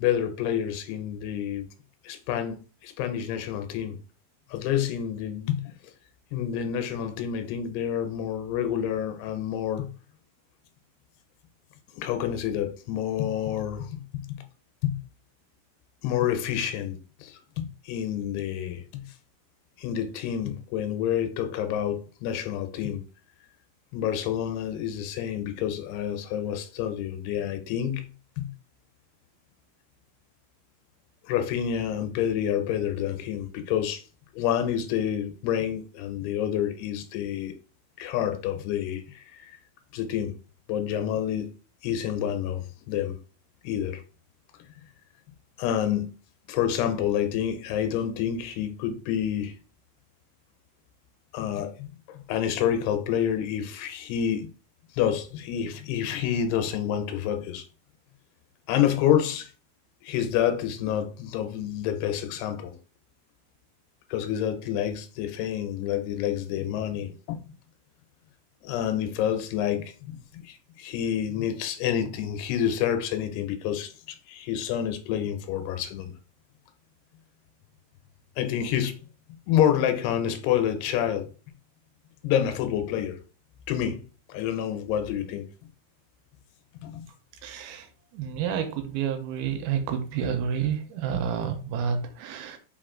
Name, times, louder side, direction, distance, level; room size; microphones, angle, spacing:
voice 1, 0.0-1.7 2.0-4.0 4.5-5.9 6.3-9.9 11.9-14.4 14.8-15.0 16.0-19.1 19.8-23.0 23.9-28.5 31.2-34.0 34.3-37.6 38.0-39.5 39.9-40.3 40.7-41.5 41.8-43.2 43.6-44.0 45.6-46.1 46.5-49.5 51.3-54.5 54.9-57.6 58.7-59.5 60.0-62.8 64.1-67.4 68.6-76.1 78.4-79.0 79.5-81.3 82.2-83.2 83.7-84.0 84.3-85.5 86.8-87.1, left 10 dB, 90° left, 2.7 m, -28 dB
voice 2, 87.4-92.6, right 7 dB, 80° right, 2.5 m, -30 dB
5.9 x 2.4 x 3.7 m
omnidirectional pair, 4.5 m